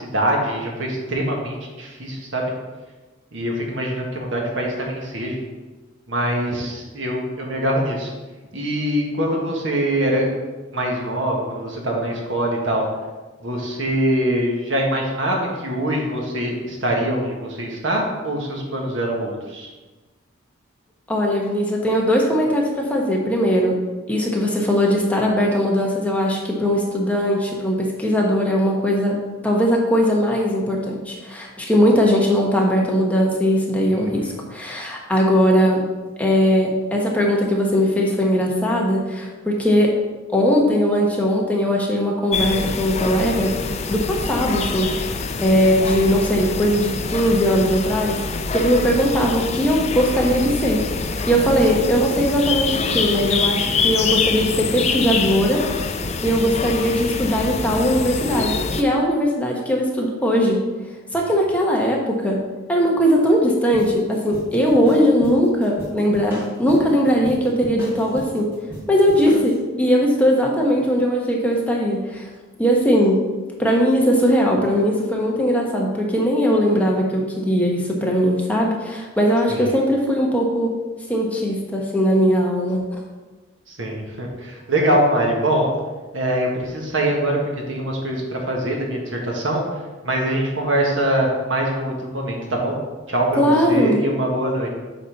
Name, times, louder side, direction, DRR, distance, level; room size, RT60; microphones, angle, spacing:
voice 1, 0.0-2.5 3.3-5.4 6.1-8.1 8.5-10.3 10.7-12.8 13.4-19.7 33.9-34.4 79.5-79.7 83.7-85.7 86.1-87.4 87.7-89.6 90.0-92.8 93.1-94.7, right 1 dB, 65° right, -1 dB, 1.7 m, -23 dB
voice 2, 21.1-23.7 24.1-29.2 29.4-35.8 36.2-39.9 40.3-43.5 43.9-48.2 48.5-50.8 51.3-55.6 56.2-60.6 61.1-62.4 62.7-68.5 68.9-72.3 72.6-73.2 73.6-80.7 81.1-83.0 93.4-94.0, equal, 5° left, -2 dB, 1.0 m, -19 dB
sound 1, 42.3-58.8, left 4 dB, 30° left, 0.5 m, -25 dB
sound 2, 63.7-69.6, right 1 dB, 10° right, 2.5 m, -35 dB
8.2 x 4.3 x 5.4 m, 1.3 s
head